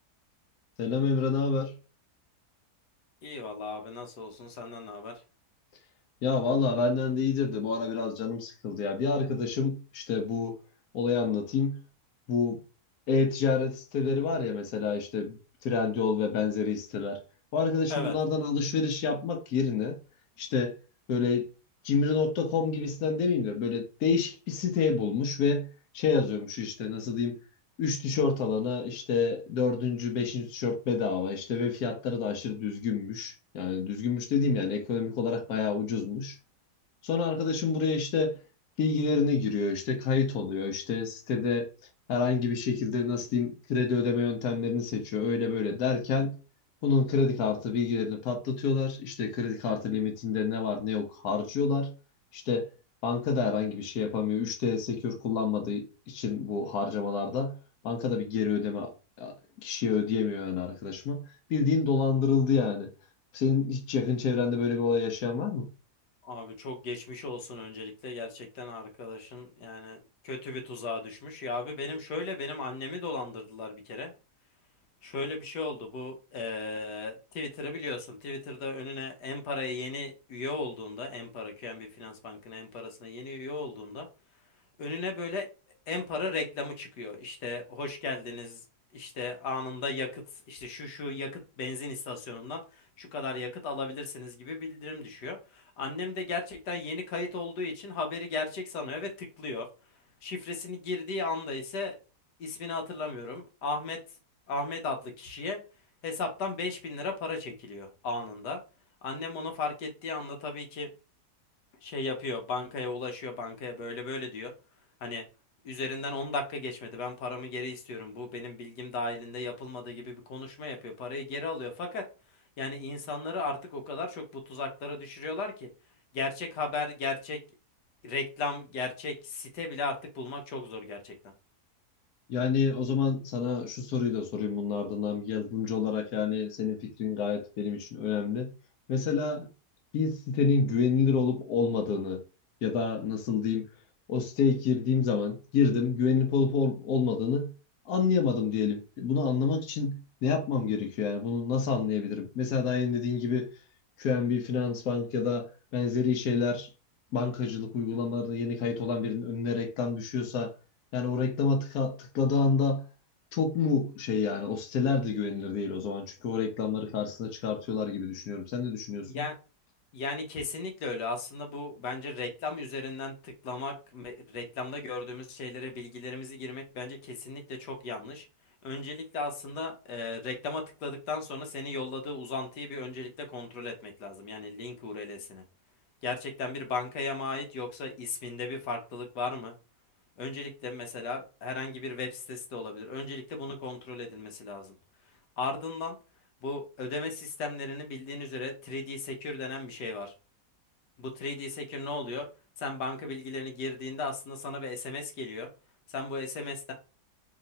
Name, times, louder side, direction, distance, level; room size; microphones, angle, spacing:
voice 1, 0.8-1.7 6.2-10.6 10.9-11.8 12.3-12.6 13.1-17.2 17.5-20.0 20.4-20.8 21.1-21.5 21.8-25.7 25.9-27.4 27.8-36.4 37.0-38.4 38.8-41.7 42.1-46.4 46.8-51.9 52.3-52.7 53.0-57.5 57.8-58.9 59.2-59.3 59.6-61.2 61.5-62.9 63.3-65.7 132.3-138.5 138.9-139.5 139.9-142.2 142.6-143.7 144.1-147.5 147.9-153.5 154.0-156.7 157.1-160.5 160.9-162.8 163.3-169.2, left 5 dB, 70° left, 1.2 m, -28 dB
voice 2, 3.2-5.2 17.9-18.1 66.2-74.1 75.0-84.1 84.8-85.5 85.9-88.6 88.9-90.2 90.5-92.6 93.0-99.7 100.2-102.0 102.4-104.0 104.5-105.6 106.0-108.6 109.0-110.9 111.8-114.5 115.0-115.2 115.6-122.0 122.6-125.7 126.1-127.4 128.0-131.1 169.0-169.3 169.9-178.3 178.6-185.4 186.0-189.5 190.2-194.7 195.4-196.0 196.4-200.1 201.0-202.3 202.6-205.5 205.9-206.7, left 3 dB, 85° left, 1.4 m, -36 dB
3.2 x 2.9 x 3.9 m
omnidirectional pair, 1.7 m